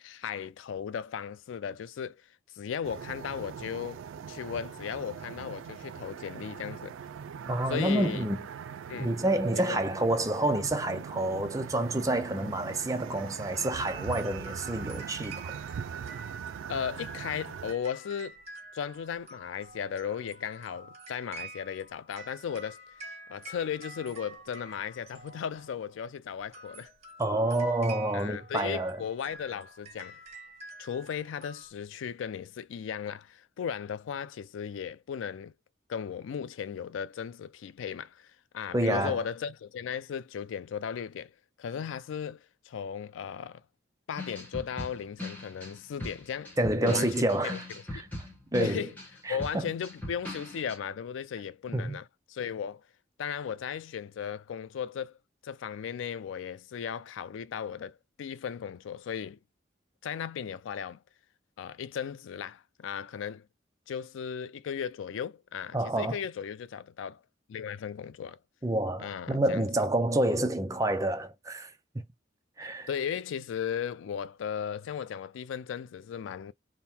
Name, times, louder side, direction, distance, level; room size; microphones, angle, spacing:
voice 1, 0.0-2.2 2.5-6.9 7.7-8.2 8.9-9.1 9.5-9.8 16.7-18.4 18.7-22.8 23.3-26.9 28.1-30.2 30.8-35.5 35.9-41.3 41.6-43.6 44.1-47.6 47.9-48.0 48.6-48.9 49.3-52.8 53.2-55.2 55.4-59.4 60.0-61.0 61.6-63.5 63.9-67.2 67.5-68.4 69.0-69.7 72.9-76.5, left 7 dB, 80° left, 0.3 m, -36 dB
sound 1, 2.8-17.7, right 7 dB, 85° right, 0.3 m, -41 dB
voice 2, 7.5-8.4 9.0-15.5 27.2-29.0 38.7-39.2 46.6-47.6 47.9-48.1 48.5-48.9 49.3-49.7 51.7-52.0 65.7-66.2 68.6-71.7 72.6-72.9, right 1 dB, 15° right, 0.5 m, -28 dB
sound 2, 13.9-25.8 26.4-31.7, right 2 dB, 35° right, 1.1 m, -48 dB
sound 3, 44.2-50.8, left 1 dB, 10° left, 1.2 m, -40 dB
3.6 x 2.1 x 4.2 m
head